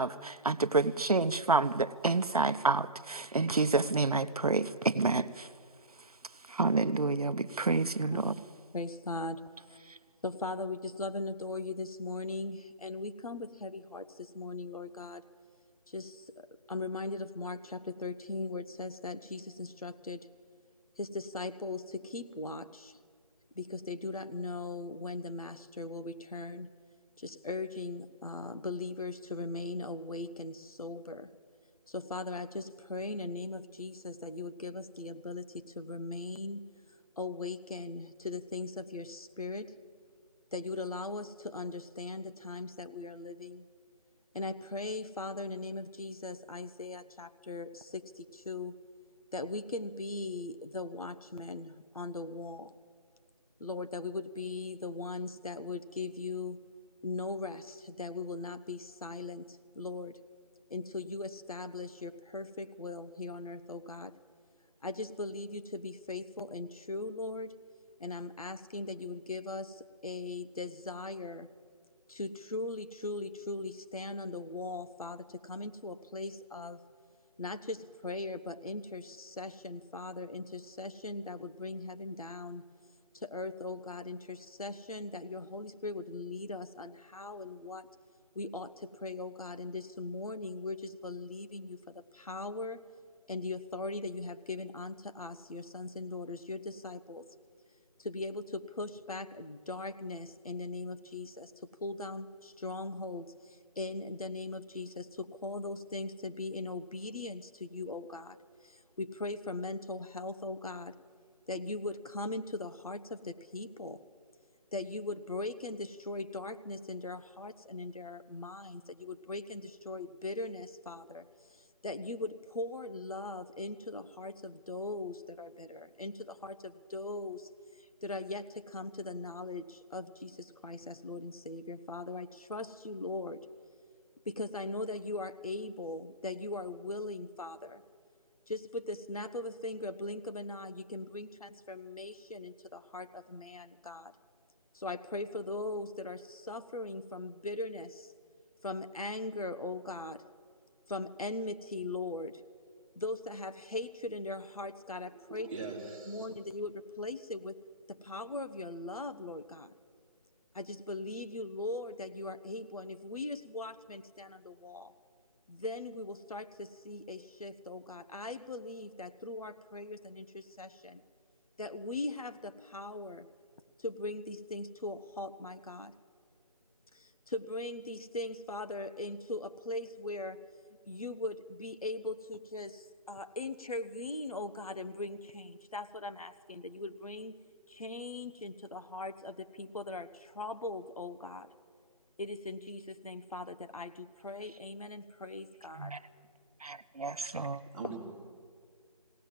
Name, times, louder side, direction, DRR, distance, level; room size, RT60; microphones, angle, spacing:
voice 1, 0.0-5.5 6.5-8.4 9.9-10.0 195.8-196.0 196.6-197.6, right 3 dB, 70° right, 14 dB, 0.8 m, -29 dB
voice 2, 8.7-9.4 10.2-15.3 15.9-20.3 21.0-23.0 23.5-26.7 27.2-31.3 31.9-36.7 37.2-39.7 40.5-43.7 44.3-48.8 49.3-52.7 53.6-56.6 57.0-60.2 60.7-64.2 64.8-67.6 68.0-71.5 72.1-76.8 77.4-82.7 83.1-87.9 88.3-92.8 93.3-97.2 98.0-101.5 101.8-111.0 111.5-114.0 114.7-121.2 121.8-127.5 127.8-133.4 134.2-137.8 138.5-144.1 144.7-148.1 148.6-150.2 150.9-152.4 152.9-155.5 156.1-157.6 157.9-159.7 160.5-164.9 165.5-171.0 171.6-173.3 173.8-175.9 176.9-180.4 180.9-187.3 187.7-191.5 192.2-196.0, left 2 dB, 65° left, 10 dB, 1.2 m, -39 dB
voice 3, 155.3-156.3 197.2-197.5 197.7-198.0, right 4 dB, 10° right, -6 dB, 2.8 m, -42 dB
20.0 x 18.0 x 7.6 m, 2.1 s
figure-of-eight pair, 165°, 20 cm